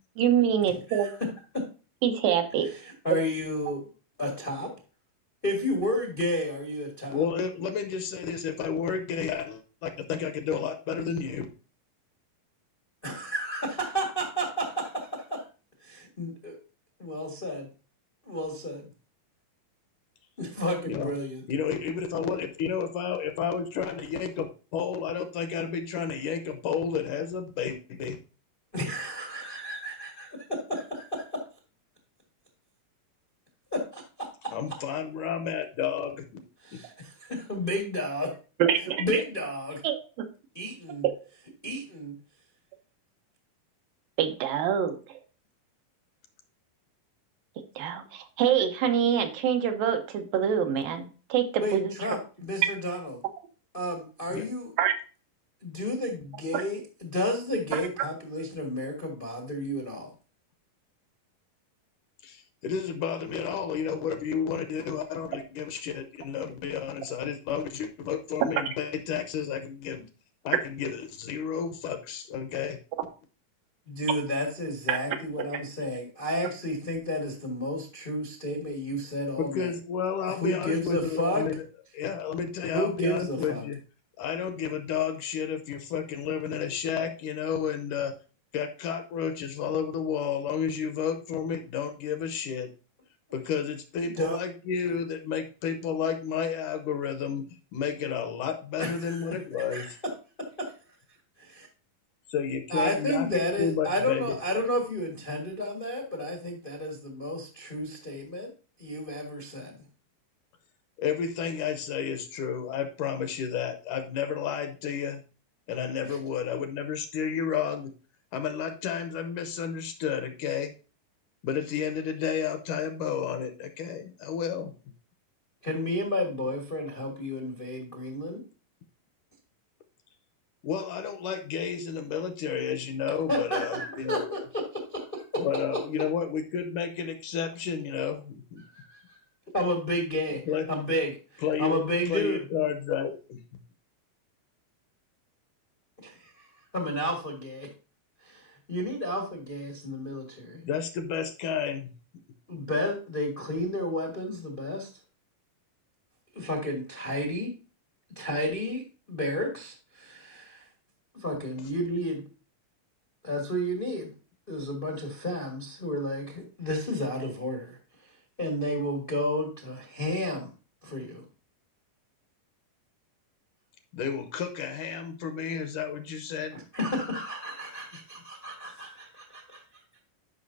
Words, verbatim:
You mean it says he's happy. Are you a top? If you were gay, are you a top? Well, let me just say this. If I were gay, I'd like to think I could do a lot better than you. Well said. Well said. Fucking you know, brilliant. You know, even if I would, if you know, if I if I was trying to yank a pole, I don't think I'd be trying to yank a pole that has a baby. I'm fine where I'm at, dog. Big dog. Big dog. Eating. Eating. Big dog. Big dog. Hey, honey, and change your vote to blue, man. Take the Wait, blue. Trump, Mister Donald, um, are you... Do the gay... Does the gay population of America bother you at all? It doesn't bother me at all. You know, whatever you want to do, I don't really give a shit, you know, to be honest. I just, as long as you vote for me and pay taxes, I can give, I can give it zero fucks, okay? Dude, that's exactly what I'm saying. I actually think that is the most true statement you've said all Because, well, I'll be honest with you. Fuck? Me, yeah, let me tell you, I'll be honest with fuck? you. I don't give a dog shit if you're fucking living in a shack, you know, and, uh, got cockroaches all over the wall. As long as you vote for me, don't give a shit. Because it's people don't. like you that make people like my algorithm make it a lot better than what it was. So you can't. I think that is. I don't know. I don't know if you intended on that, but I think that is the most true statement you've ever said. Everything I say is true. I promise you that. I've never lied to you, and I never would. I would never steer you wrong. I mean, a lot of times I'm misunderstood, okay? But at the end of the day, I'll tie a bow on it, okay? I will. Can me and my boyfriend help you invade Greenland? Well, I don't like gays in the military, as you know, but, uh, you know, but uh, you know what? We could make an exception, you know. I'm a big gay. Play, I'm big. Play I'm your, a big play dude. Your cards right. I'm an alpha gay. You need alpha gays in the military. That's the best kind. Bet they clean their weapons the best. Fucking tidy, tidy barracks. Fucking, you need. That's what you need. There's a bunch of femmes who are like, this is out of order, and they will go to ham for you. They will cook a ham for me. Is that what you said?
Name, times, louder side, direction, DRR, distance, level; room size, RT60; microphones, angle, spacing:
voice 1, 0.2-1.1 2.0-2.7 38.6-39.2 39.8-40.0 41.0-41.1 44.2-45.0 47.8-51.9 54.8-54.9 56.5-56.6 57.7-57.8 74.9-75.0, right 9 dB, 80° right, 6 dB, 2.6 m, -25 dB
voice 2, 0.7-1.1 1.5-1.6 2.7-3.8 4.2-4.7 5.4-7.3 13.0-15.4 15.8-16.6 17.0-17.7 18.2-18.9 20.4-21.4 28.7-31.4 33.7-34.0 34.4-34.5 36.6-38.3 39.0-39.8 40.5-41.1 41.6-42.2 51.6-53.2 53.7-54.7 55.6-60.1 73.9-79.7 80.3-81.4 82.7-83.6 94.2-94.4 98.8-99.3 99.7-99.9 102.7-108.5 108.8-109.8 125.6-128.4 133.3-134.6 134.9-135.4 138.6-139.2 139.5-140.4 140.7-142.4 146.0-146.5 146.7-147.7 148.2-150.6 152.5-154.9 156.3-157.5 158.1-158.8 159.1-160.7 161.1-162.2 163.2-164.1 164.5-170.5 170.8-171.2 176.5-179.8, left 1 dB, 50° left, 1 dB, 0.6 m, -31 dB
voice 3, 7.1-11.5 20.9-21.1 21.5-28.2 34.5-36.4 36.7-36.8 54.3-54.4 62.2-70.1 70.4-72.8 79.4-81.6 81.9-83.8 84.2-88.1 88.5-92.7 93.3-99.9 102.3-104.4 111.0-115.2 115.7-117.9 118.3-120.7 121.4-124.7 130.6-134.4 135.4-138.6 140.5-140.7 141.4-143.4 150.6-151.9 173.9-176.6, left 7 dB, 75° left, 8 dB, 2.1 m, -31 dB
12.5 x 5.5 x 2.7 m, 0.35 s
omnidirectional pair, 4.1 m